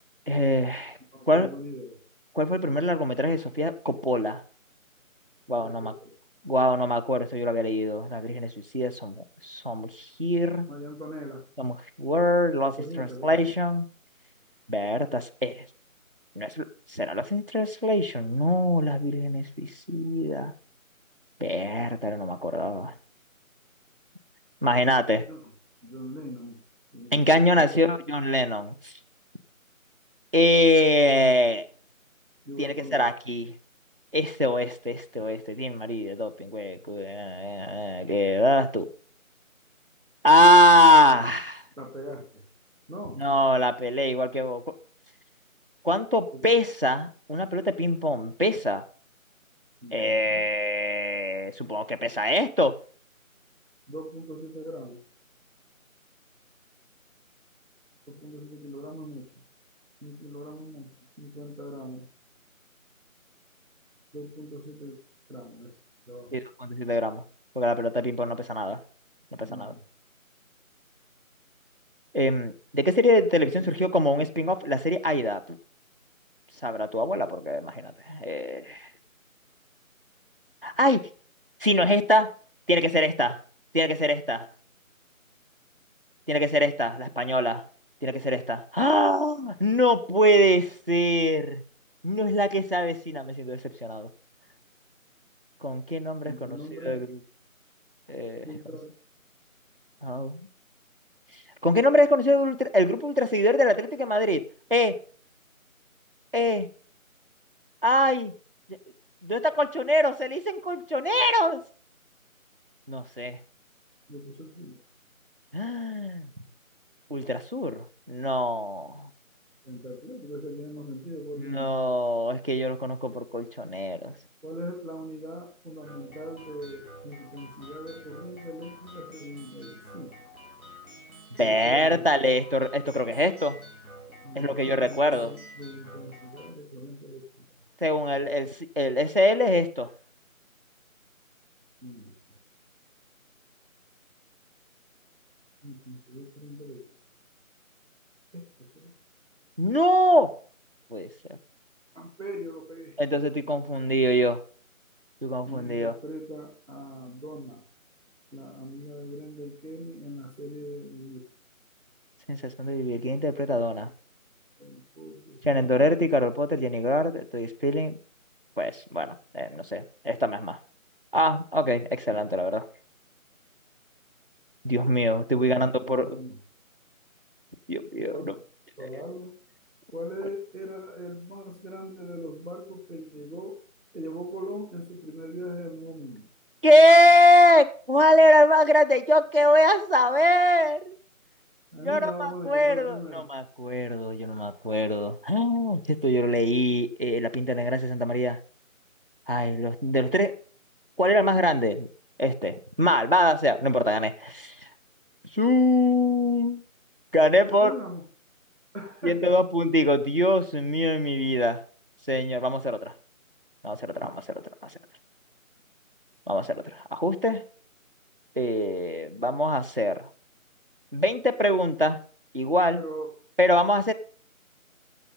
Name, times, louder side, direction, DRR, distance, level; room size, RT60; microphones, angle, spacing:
voice 1, 0.3-1.0 1.3-1.5 2.3-4.4 5.5-5.9 6.4-10.7 11.6-13.9 14.7-15.6 16.4-16.6 16.9-20.5 21.4-22.9 24.6-25.2 27.1-28.9 30.3-31.6 32.6-33.5 34.1-38.9 40.2-41.6 43.2-44.6 45.8-48.8 49.9-52.8 66.3-67.2 67.6-68.8 69.4-69.7 72.1-75.4 76.6-78.9 80.6-81.1 81.6-82.3 82.7-83.4 83.7-84.5 86.3-87.6 88.0-91.6 92.0-94.1 95.6-96.6 96.8-97.2 98.1-98.5 100.0-100.5 101.6-104.4 104.7-104.9 106.3-106.7 107.8-108.3 109.2-111.6 112.9-113.4 115.5-116.3 117.1-119.1 121.4-124.1 131.4-133.6 134.3-135.3 137.8-138.5 138.8-139.9 149.6-150.3 150.9-151.4 153.0-154.4 155.2-155.9 162.3-163.9 165.4-168.0 168.6-170.6 171.1-172.7 174.6-176.2 177.7-178.4 186.6-191.0 191.8-198.4 199.3-200.3 201.0-201.9 202.2-204.5 205.3-206.6 207.1-207.7 209.0-211.6 212.1-212.9 213.6-214.7 216.3-217.4 218.4-220.1 220.9-222.0 222.3-222.8 223.4-223.9, left 1 dB, 40° right, 8 dB, 1.0 m, -23 dB
voice 2, 1.1-2.0 5.6-6.1 10.6-11.4 12.6-13.4 25.2-25.5 25.8-26.6 26.9-27.9 32.5-33.1 41.8-42.4 42.9-43.2 46.3-46.4 49.8-50.4 53.9-55.0 58.1-59.4 60.0-60.9 61.2-62.1 64.1-65.0 65.3-65.7 66.1-66.3 69.4-69.8 73.6-74.3 96.2-97.0 98.4-98.9 114.1-114.8 119.6-121.7 124.4-130.1 131.4-132.0 134.2-137.5 141.8-142.1 145.6-146.9 148.3-148.9 151.9-153.0 155.4-157.6 158.3-161.3 164.6-166.0 175.3-176.4 178.1-178.3 178.8-179.3 179.9-183.6 183.9-186.3 191.7-193.3 207.5-208.0 208.7-209.3 222.7-223.1, equal, 55° right, 2 dB, 2.5 m, -40 dB
sound 1, 125.8-136.5, equal, 85° right, 4.4 m, -48 dB
14.5 x 7.3 x 5.4 m, 0.43 s
figure-of-eight pair, 175°, 42 cm